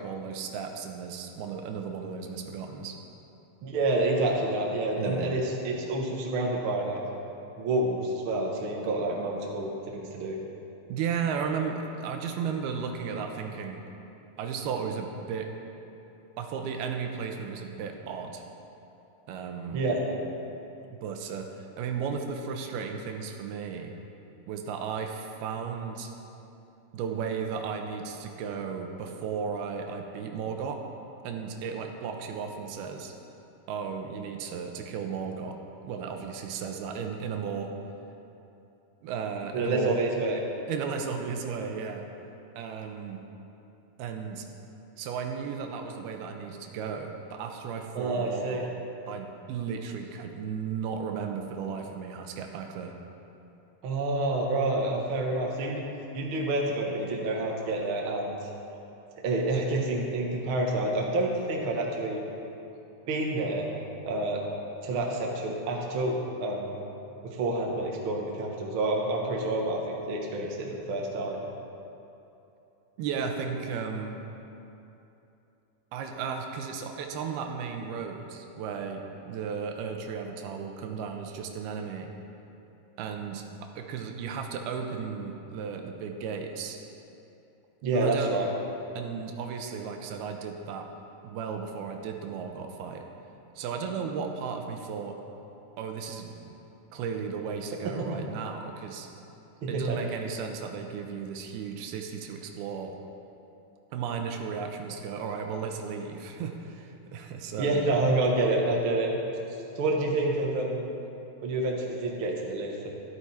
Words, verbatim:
almost steps in this one of, another one of those misbegottens. Yeah, exactly that. Yeah, yeah. And, and it's it's also surrounded by like walls as well, so you've got like multiple things to do. Yeah, I remember. I just remember looking at that thinking, I just thought it was a bit. I thought the enemy placement was a bit odd. Um, yeah. But uh, I mean, one of the frustrating things for me was that I found the way that I needed to go before I, I beat Morgott, and it like blocks you off and says, oh, you need to, to kill Morgott. Well, it obviously says that in, in a more... Uh, in a less obvious way. In a less obvious way, yeah. Um, and so I knew that that was the way that I needed to go, but after I fought oh, Morgott, I, I literally could not remember for the life of me how to get back there. Oh, right, oh, fair enough. So you, you knew where to go, but you didn't know how to get there, and uh, I guess in, in comparison, I don't think I'd actually been there uh, to that section at all um, beforehand when exploring the capital, so I'm, I'm pretty sure I think the experience it for the first time. Yeah, I think, um, I because uh, it's, it's on that main road where the Erdtree Avatar will come down as just an enemy. And because you have to open the, the big gates. Yeah, that's right. And obviously, like I said, I did that well before I did the Morgott fight. So I don't know what part of me thought, oh, this is clearly the way to go right now, because it doesn't make any sense that they give you this huge city to explore. And my initial reaction was to go, all right, well, let's leave. so, yeah, no, I get it, I get it. So what did you think of um, when you eventually did get to the lift?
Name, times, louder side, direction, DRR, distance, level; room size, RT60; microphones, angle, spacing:
voice 1, 0.0-3.0 5.0-5.3 10.9-13.8 14.4-15.5 16.4-18.4 19.3-19.8 20.9-23.9 24.5-26.1 26.9-30.8 31.2-33.1 33.7-35.6 35.8-37.7 39.0-40.0 40.7-42.0 42.6-43.2 44.0-44.5 45.0-48.7 49.1-53.0 73.0-74.2 75.9-82.1 83.0-86.8 87.9-88.3 89.0-90.9 91.2-93.0 93.6-95.2 95.8-96.5 96.9-99.1 99.7-102.9 103.9-107.8, right 6 dB, 80° right, 4 dB, 2.7 m, -35 dB
voice 2, 3.6-7.0 7.6-10.4 19.7-20.0 39.5-40.4 47.9-48.6 53.8-55.8 56.1-58.3 59.2-62.2 63.1-63.7 64.0-64.4 64.8-66.7 67.2-69.8 70.1-71.4 87.8-88.5 97.8-98.4 99.6-100.0 107.6-109.1 109.7-110.9 111.4-112.9, right 2 dB, 60° right, -1 dB, 1.3 m, -28 dB
13.0 x 12.0 x 4.3 m, 2.9 s
omnidirectional pair, 4.6 m